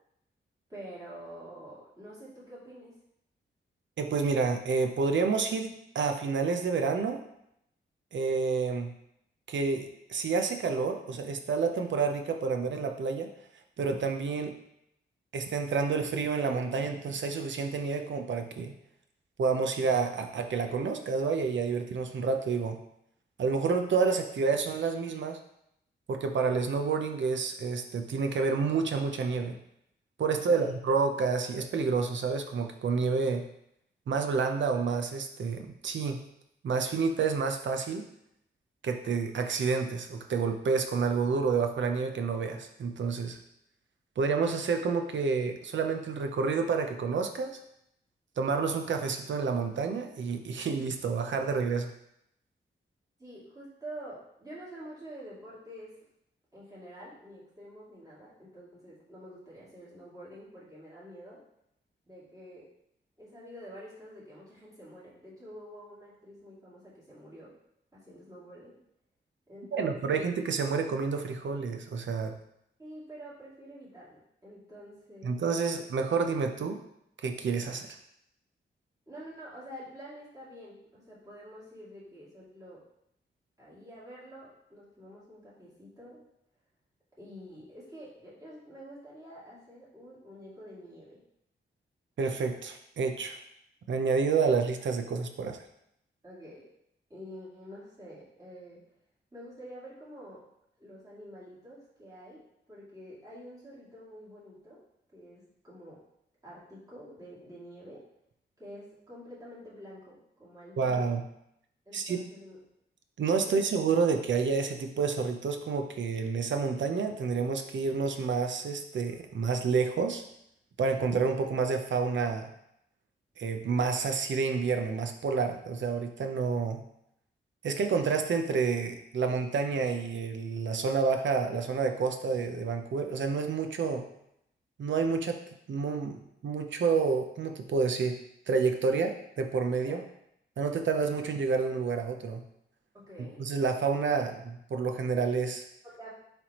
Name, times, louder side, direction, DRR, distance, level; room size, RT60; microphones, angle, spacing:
voice 1, 0.7-3.0 30.5-30.7 53.2-56.0 56.5-61.4 62.1-62.7 63.2-67.5 67.9-68.7 69.5-70.3 72.8-75.4 75.7-75.8 79.1-82.8 83.6-86.2 87.2-91.2 96.2-96.7 97.1-98.8 99.3-100.4 100.8-102.4 102.7-104.8 105.1-106.0 106.4-108.1 108.6-111.0 111.8-112.6 113.4-113.6 139.9-140.0 142.9-143.4 145.8-146.1, equal, 20° right, -9 dB, 2.5 m, -47 dB
voice 2, 4.0-7.2 8.1-8.9 9.5-13.3 13.8-14.6 15.3-18.7 19.4-22.8 23.4-25.4 26.1-29.6 30.2-33.4 34.1-36.2 36.6-38.1 38.8-43.4 44.2-47.6 48.4-51.9 69.7-72.3 75.2-76.8 77.2-77.9 92.2-93.4 93.9-95.6 110.8-111.2 111.9-112.2 113.2-120.2 120.8-122.4 123.4-126.8 127.6-134.1 134.8-135.4 135.7-138.2 138.5-140.0 140.6-142.4 143.4-145.7, right 5 dB, 75° right, 5 dB, 0.7 m, -29 dB
9.8 x 3.4 x 3.0 m, 0.76 s
wide cardioid pair, 140°, 19 cm